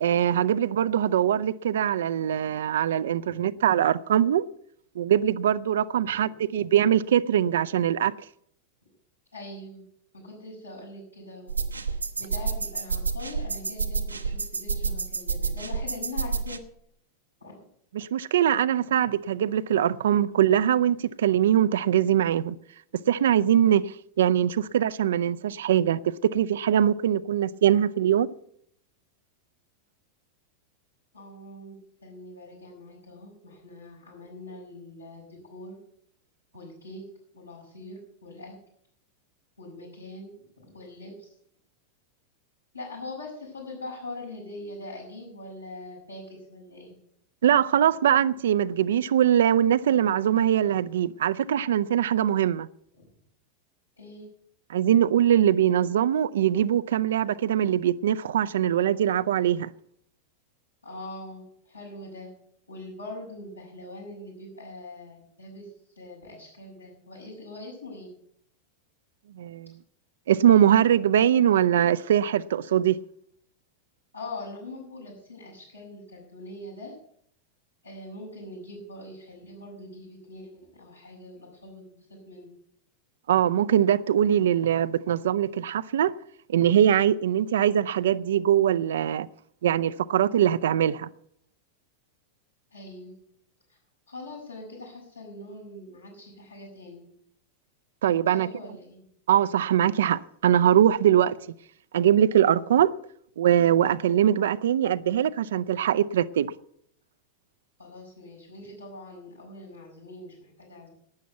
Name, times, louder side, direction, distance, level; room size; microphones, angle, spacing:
voice 1, 0.0-4.5 5.0-8.1 17.9-22.6 23.1-28.3 47.4-52.7 54.7-59.7 69.4-69.7 70.3-73.0 83.3-86.1 86.5-89.3 89.6-91.1 98.0-98.5 99.3-101.3 101.9-102.9 103.4-106.5, right 10 dB, 60° right, 0.4 m, -22 dB
voice 2, 6.0-6.5 9.3-9.8 10.1-11.6 11.9-16.6 17.4-17.6 31.1-35.8 36.5-37.1 37.3-38.5 39.6-41.3 42.7-46.9 52.9-53.1 54.0-54.3 60.8-62.3 62.7-68.1 74.1-77.0 77.8-82.5 92.7-93.2 93.7-93.8 94.1-97.1 98.3-99.0 107.8-110.9, left 2 dB, 90° left, 6.0 m, -42 dB
sound 1, 11.5-16.6, right 5 dB, 80° right, 0.9 m, -29 dB
12.0 x 9.3 x 8.1 m
figure-of-eight pair, 90°, 0 cm